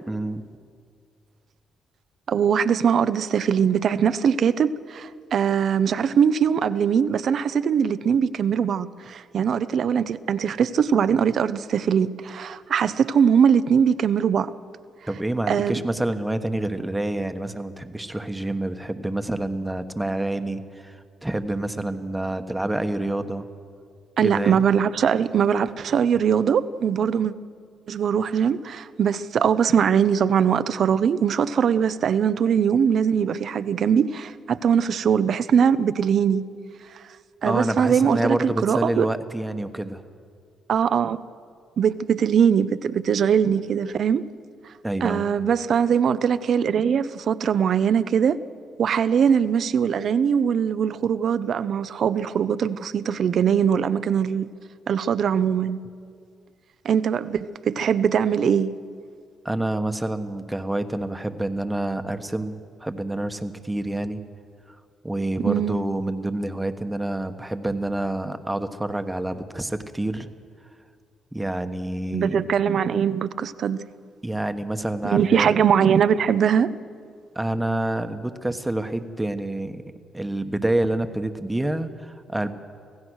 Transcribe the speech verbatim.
مم. وواحدة اسمها أرض السافلين بتاعت نفس الكاتب. آه مش عارفة مين فيهم قبل مين، بس أنا حسيت إن الاتنين بيكملوا بعض. يعني أنا قريت الأول أنتي أنتي خريستوس، وبعدين قريت أرض السافلين. حسيتهم هما الاتنين بيكملوا بعض. طب ايه، ما عندكيش آه مثلا هواية تاني غير القراية؟ يعني مثلا ما بتحبيش تروحي الجيم؟ بتحبي مثلا تسمعي أغاني؟ بتحبي مثلا تلعبي أي رياضة كده لا، ما يعني؟ بلعبش أي ما بلعبش أي رياضة، وبرضه مش بروح جيم. بس اه بسمع أغاني طبعا وقت فراغي، ومش وقت فراغي بس، تقريبا طول اليوم لازم يبقى في حاجة جنبي. حتى وأنا في الشغل بحس إنها بتلهيني. آه اه، انا بس أنا زي بحس ما ان قلت هي لك برضه بتسلي القراءة. الوقت يعني وكده. اه اه بت بتلهيني، بت بتشغلني كده، فاهم. ايوه ايوه. آه بس فانا زي ما قلت لك، هي القرايه في فتره معينه كده. وحاليا المشي والاغاني وال- والخروجات بقى مع صحابي، الخروجات البسيطه في الجناين والاماكن ال- الخضراء عموما. انت بقى بت بتحب تعمل ايه؟ انا مثلا كهوايتي انا بحب ان انا ارسم، بحب ان انا ارسم كتير يعني. وبرضه مم. من ضمن هواياتي ان انا بحب ان انا اقعد اتفرج على بودكاستات كتير يعني. بتتكلم عن ايه البودكاستات دي؟ يعني مثلا يعني في حاجه عارفة، معينه بتحبها؟ انا البودكاست الوحيد يعني البداية اللي انا ابتديت بيها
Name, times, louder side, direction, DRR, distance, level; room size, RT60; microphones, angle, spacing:
voice 1, 0.1-0.4 15.1-23.5 24.2-24.6 37.4-40.0 43.5-43.6 44.8-45.3 59.4-64.2 64.7-64.8 65.0-70.3 71.3-72.4 74.2-75.5 77.3-79.8 80.1-82.5, right 1 dB, 10° right, 8 dB, 1.2 m, -27 dB
voice 2, 2.3-14.5 15.5-15.8 24.2-27.3 27.9-36.4 37.4-39.1 40.7-41.2 41.8-44.2 45.0-48.4 48.8-54.5 54.9-55.8 56.8-58.7 65.4-65.8 72.1-73.8 75.0-76.7, right 7 dB, 60° right, 15 dB, 0.7 m, -21 dB
25.5 x 16.0 x 6.4 m, 2.2 s
cardioid pair, 90°, 0 cm